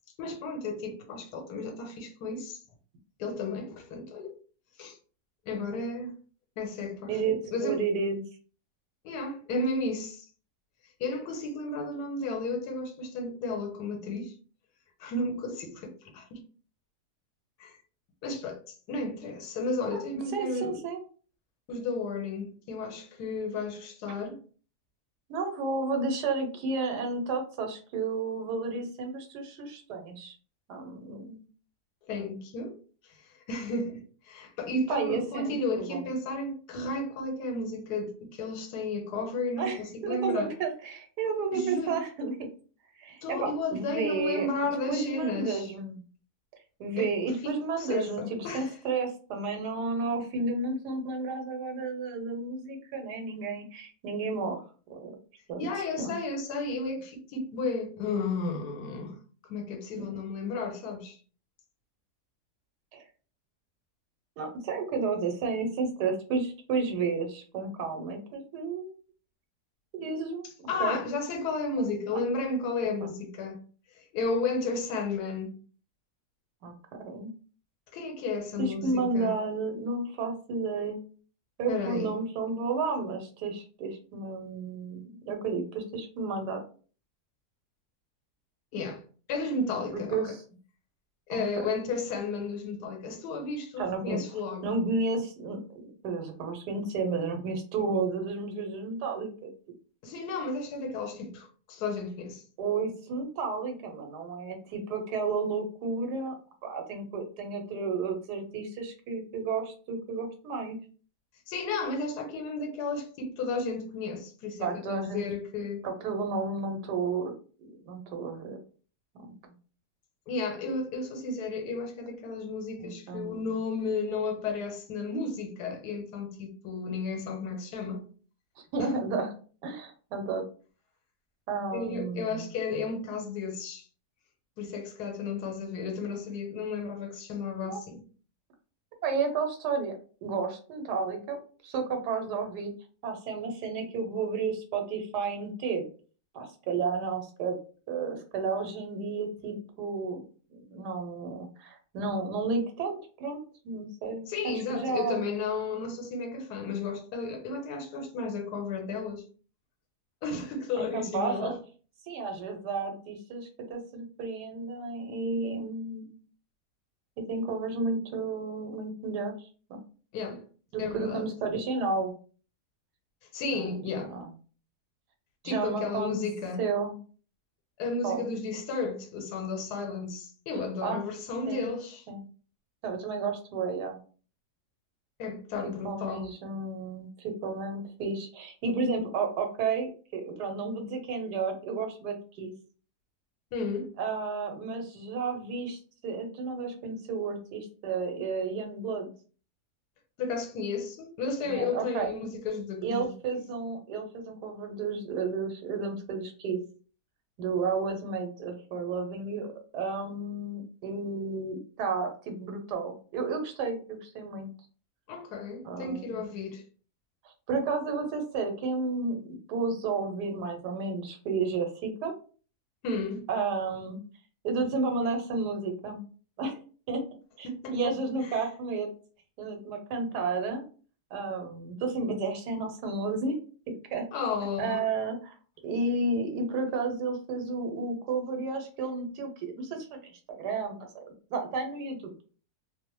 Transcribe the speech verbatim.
Mas pronto, é tipo, acho que ele também já está fixe com isso. Ele também, portanto, olha. Agora é, é segue para a frente. Mas eu, yeah, é mesmo isso. Eu não consigo lembrar do nome dela. Eu até gosto bastante dela como atriz. Mas não me consigo lembrar. Mas pronto, não interessa. Mas olha, tens sim, sim, sim. Os da Warning. Eu acho que vais gostar. Não, vou, vou deixar aqui anotado. Acho que eu valorizo sempre as tuas sugestões. Um... Thank you. E pá, eu continuo aqui a pensar em que raio, qual é que é a música que eles têm a cover e não consigo lembrar. Eu não vou pensar nisso. Eu odeio não lembrar das cenas. Vê, e depois mandas, tipo, sem stress, também não, não é o fim do mundo se não te lembrares agora da, da música, né? Ninguém, ninguém morre. Portanto, yeah, eu sei, eu sei, eu é que fico tipo, bué, hum, como é que é possível não me lembrar, sabes? Não, sei o que eu estou a dizer, sem, sem stress, depois, depois vês com calma e depois dizes-me. Ah, okay. Já sei qual é a música, lembrei-me qual é a música. É o Enter Sandman. Ok. De quem é que é essa tens música? Tens que mandar, não faço ideia. Eu por nomes não vou lá, mas tens, tens que me... É o que eu digo, depois tens que me mandar. Yeah. É dos Metallica, ok. Eu... É o Enter Sandman dos Metallica. Se tu a viste, tu ah, conheces logo. Não conheço, pois eu acabas de conhecer, mas eu não conheço todas as músicas dos Metallica. Sim, não, mas esta é daquelas tipo que toda a gente conhece. Ouço Metallica, mas não é tipo aquela loucura. Pá, tem tem outro, outros artistas que, que, gosto, que gosto mais. Sim, não, mas esta aqui é mesmo daquelas que tipo toda a gente conhece. Por isso é que eu estou a dizer que. Pelo nome não estou não estou a ver. Okay. Yeah, eu, eu sou sincera, eu acho que é daquelas músicas que o nome não aparece na música, então tipo, ninguém sabe como é que se chama. Adoro, adoro. Um... Eu, eu acho que é, é um caso desses, por isso é que se calhar tu não estás a ver, eu também não sabia, não me lembrava que se chamava assim. Bem, é tal história, gosto de Metallica, sou capaz de ouvir, pá, se é uma cena que eu vou abrir o Spotify e meter. Pá, se calhar não, se calhar, se calhar hoje em dia, tipo, não, não, não ligo tanto, pronto, não sei. Sim, acho exato, já... eu também não, não sou assim mega fã, mas gosto, eu, eu até acho que gosto mais da cover delas. É capaz, sim, às vezes há artistas que até surpreendem e, e têm covers muito, muito melhores, yeah, do é que a música original. Sim, yeah. Não. Tipo já aquela música, a música oh. dos Disturbed, o Sound of Silence. Eu adoro ah, a versão sim, deles. Sim. Eu também gosto bem, yeah. É tão brutal. Mesmo, ficou mesmo fixe. E por exemplo, ok, que, pronto, não vou dizer que é melhor, eu gosto bem de Kiss. Uhum. Uh, mas já viste, tu não deves conhecer o artista uh, Youngblood? Por acaso conheço, mas eu sei, ele okay. tem músicas de ele fez um Ele fez um cover dos, dos, da música dos Kiss, do I Was Made for Loving You, um, e está tipo brutal. Eu, eu gostei, eu gostei muito. Ok, um, tenho que ir ouvir. Por acaso eu vou ser sério, quem me pôs a ouvir mais ou menos foi a Jéssica. Hum. Um, eu estou sempre a mandar essa música. E às vezes no carro meto. Uma cantar, estou um, sempre a dizer, esta é a nossa música. Oh. Uh, e, e por acaso ele fez o, o cover e acho que ele meteu o quê? Não sei se foi no Instagram, não sei. Está tá no YouTube.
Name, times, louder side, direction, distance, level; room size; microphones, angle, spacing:
voice 1, 0.2-2.6 3.2-4.3 4.8-5.0 5.5-6.1 6.6-7.8 9.0-10.3 11.0-14.3 15.0-16.4 17.6-17.8 18.2-18.6 18.9-20.8 21.7-24.4 32.1-32.7 33.5-40.5 41.5-42.0 43.2-45.7 47.0-47.1 47.4-48.7 55.6-59.2 59.4-61.2 70.7-73.6 74.0-75.6 77.9-79.3 81.7-82.1 88.7-89.0 89.3-90.3 91.3-94.7 100.0-102.4 111.5-115.9 120.3-128.0 128.8-128.9 131.7-133.9 134.6-138.0 154.3-159.2 160.2-161.6 170.1-170.4 170.8-171.3 173.3-174.1 175.4-176.6 177.8-182.1 185.2-186.3 193.5-193.9 200.2-203.0 215.1-216.6 222.8-223.3 227.4-227.9 228.3-228.4 234.1-234.9, left 3 dB, 85° left, 1.2 m, -33 dB
voice 2, 7.6-8.2 19.9-20.0 20.3-21.0 25.3-30.3 30.7-31.4 34.9-36.0 39.6-42.5 43.0-44.5 44.9-46.0 46.8-54.6 54.9-55.1 55.5-56.1 59.9-60.2 62.9-63.0 64.4-68.9 69.9-71.0 71.8-72.2 73.0-73.1 76.6-77.3 78.6-81.0 81.6-86.6 89.9-90.4 91.3-91.7 93.8-94.2 94.6-95.6 96.0-99.5 102.6-106.3 106.6-110.8 114.6-115.3 115.8-117.3 117.7-118.6 119.1-119.3 122.8-123.5 128.7-129.3 129.6-130.4 131.5-132.5 137.6-137.8 139.0-142.7 143.0-145.8 146.3-147.6 147.9-150.2 150.5-155.2 160.9-161.5 162.1-166.1 167.3-169.3 169.7-169.8 170.7-172.1 173.5-174.3 175.4-176.2 176.6-177.0 178.0-178.2 180.8-181.0 181.5-181.7 182.1-182.2 182.8-184.0 185.6-192.5 194.0-199.1 201.4-202.1 202.8-206.6 207.4-209.5 209.7-214.5 215.6-216.2 217.2-222.2 223.3-224.0 224.4-226.1 226.4-226.6 226.9-227.0 227.4-228.9 229.4-230.6 231.1-233.4 233.7-234.1 234.6-235.3 235.6-240.0 240.3-242.2, right 4 dB, 85° right, 1.2 m, -32 dB
2.7 x 2.0 x 3.0 m
omnidirectional pair, 1.7 m